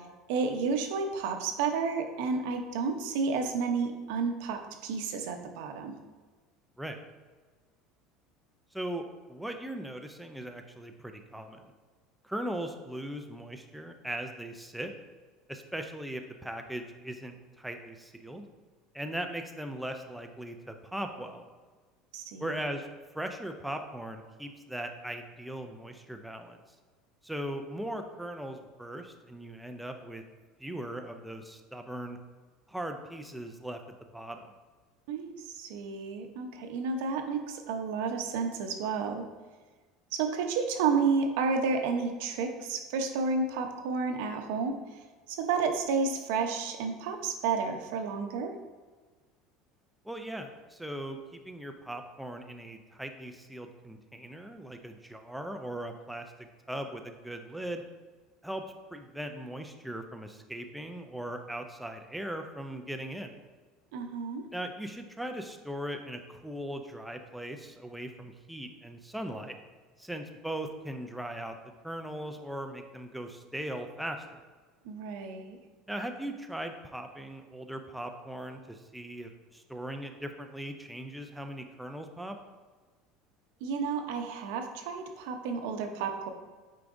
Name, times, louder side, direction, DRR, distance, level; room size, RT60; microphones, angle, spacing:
voice 1, 0.3-5.9 22.1-22.4 35.1-39.3 40.1-44.8 45.3-48.5 63.9-64.4 74.8-75.6 83.6-86.3, right 5 dB, 75° right, 6 dB, 0.7 m, -31 dB
voice 2, 8.7-11.6 12.2-14.9 15.5-18.5 18.9-21.4 22.4-22.9 23.1-26.6 27.2-30.2 30.6-32.2 32.7-33.8 34.1-34.5 50.0-56.3 56.7-57.8 58.4-58.6 58.9-63.4 64.5-69.6 70.0-71.6 71.8-74.4 75.9-82.4, right 1 dB, ahead, 5 dB, 0.4 m, -39 dB
8.5 x 4.6 x 2.6 m, 1.4 s
cardioid pair, 160°, 0 cm